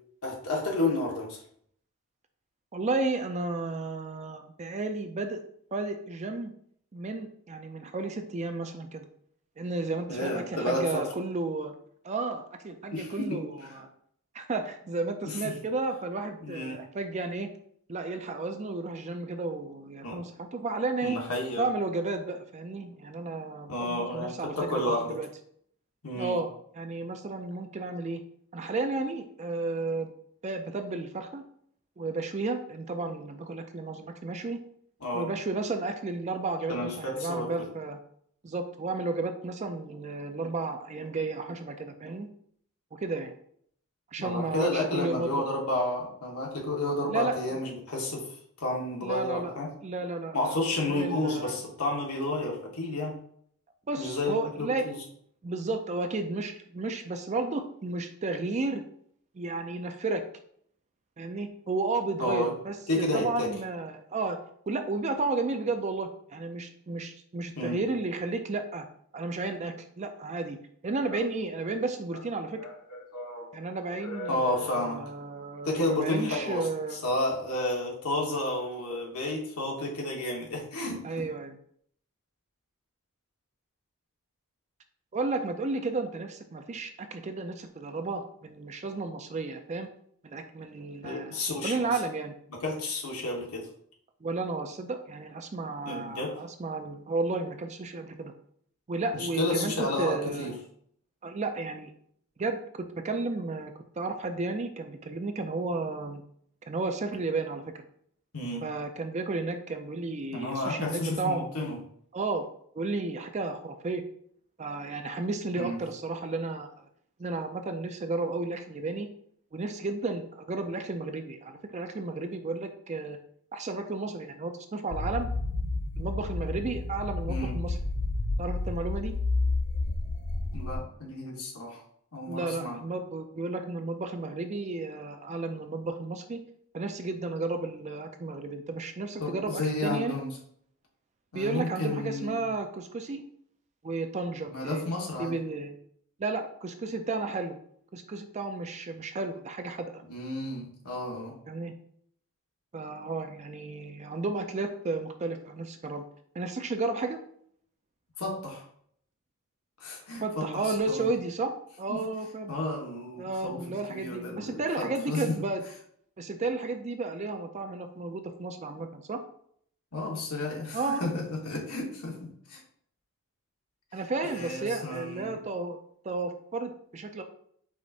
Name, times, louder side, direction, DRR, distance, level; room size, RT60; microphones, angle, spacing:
voice 1, 0.2-1.4 10.1-11.1 12.9-13.4 15.2-15.6 16.4-16.8 20.0-20.2 21.0-21.7 23.7-25.2 26.0-26.4 35.0-35.3 36.7-37.7 44.2-49.7 50.3-53.2 54.0-55.0 62.2-62.5 62.9-63.5 67.6-67.8 71.1-71.2 72.1-72.2 72.6-73.6 73.9-75.0 75.6-81.3 91.0-91.9 92.5-93.7 95.8-96.3 99.1-100.5 108.3-108.6 110.3-111.8 115.6-115.8 127.3-127.6 130.5-131.8 132.1-132.8 139.2-140.3 141.3-142.4 144.4-145.3 150.1-151.4 158.2-158.6 159.8-161.1 161.9-162.0 162.5-165.4 169.9-172.6 174.2-175.4, left 1 dB, 80° left, -1 dB, 1.2 m, -32 dB
voice 2, 2.7-5.4 5.7-6.5 6.9-9.1 9.6-11.7 12.0-13.8 14.3-17.5 17.9-21.2 21.6-25.3 26.2-28.2 28.5-30.1 30.4-31.4 32.0-34.6 35.1-38.0 38.4-42.3 42.9-43.3 44.1-45.4 47.1-47.4 49.0-49.5 49.8-50.5 50.8-51.6 53.9-54.9 55.4-58.8 59.3-60.2 61.2-64.4 64.7-68.9 69.1-70.6 70.8-72.6 73.5-77.0 81.0-81.6 85.1-89.9 90.2-92.3 94.2-98.3 98.9-100.6 101.2-101.9 102.4-106.2 106.7-107.7 108.6-111.6 112.1-112.4 112.7-114.0 114.6-116.7 117.2-119.1 119.5-123.2 123.5-125.3 126.0-127.8 128.4-129.1 132.3-136.4 136.7-140.2 141.3-143.2 143.8-144.8 145.2-145.8 146.2-147.6 147.9-150.0 151.5-151.7 152.7-156.1 156.3-157.2 160.2-162.5 163.2-165.6 166.2-169.2 170.7-171.1 173.9-175.8 176.0-177.2, right 3 dB, 30° right, 7 dB, 0.4 m, -33 dB
spaceport operator number one five zero, 124.9-130.8, left 2 dB, 35° left, 0.4 m, -30 dB
4.9 x 2.5 x 4.0 m, 0.64 s
head